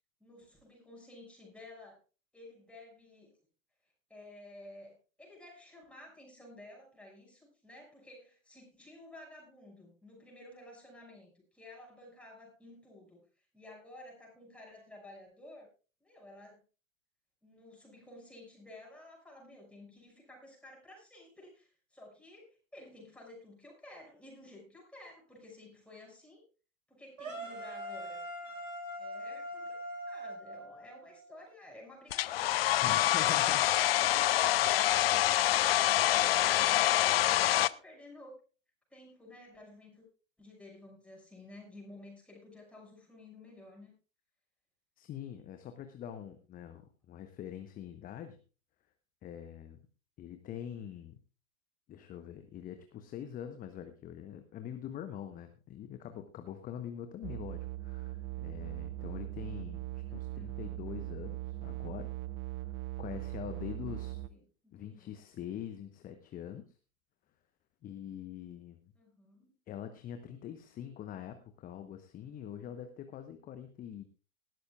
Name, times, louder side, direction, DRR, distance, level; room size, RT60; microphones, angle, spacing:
voice 1, 0.2-2.0 2.3-3.3 4.1-13.2 13.5-15.7 16.0-16.6 17.4-26.4 26.9-28.2 29.0-29.7 30.1-32.6 37.4-38.3 38.9-40.1 40.4-43.9 60.1-60.5 64.0-65.1 68.9-69.5, left 1 dB, 5° left, -2 dB, 6.1 m, -53 dB
sound 1, 27.2-31.3, equal, 75° right, 3.8 m, -42 dB
Domestic sounds home sounds, 32.1-37.7, left 14 dB, 50° left, 0.5 m, -26 dB
voice 2, 32.8-33.7 45.0-48.4 49.2-49.8 50.2-51.2 51.9-62.1 62.6-64.2 64.7-66.8 67.8-68.9 69.7-74.0, left 10 dB, 20° left, 8 dB, 1.0 m, -44 dB
sound 2, 57.2-64.3, right 17 dB, 25° right, 0.6 m, -40 dB
19.0 x 12.5 x 2.4 m, 0.35 s
figure-of-eight pair, 95°, 40 cm